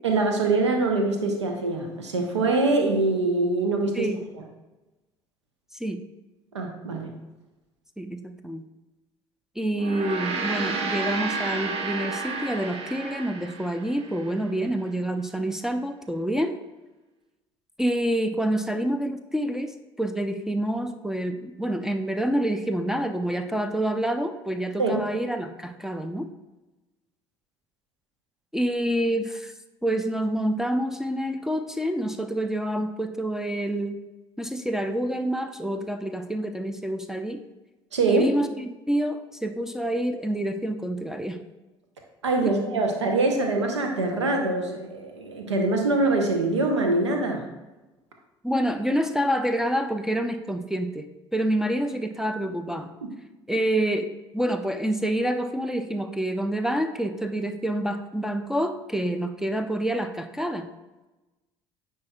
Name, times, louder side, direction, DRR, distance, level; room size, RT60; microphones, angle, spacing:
voice 1, 0.0-4.1 4.3-4.4 6.5-7.1 24.8-25.0 37.9-38.3 42.2-47.4, right 3 dB, 80° right, 3 dB, 0.8 m, -24 dB
voice 2, 8.0-8.7 9.6-16.5 17.8-26.3 28.5-29.5 29.8-34.0 34.4-37.4 38.1-41.4 42.4-42.6 48.4-52.9 53.5-60.7, right 1 dB, 5° right, 5 dB, 0.4 m, -27 dB
Gong, 9.7-14.3, right 4 dB, 40° right, 0.8 m, -31 dB
9.5 x 4.4 x 2.3 m, 1.1 s
figure-of-eight pair, 60°, 15 cm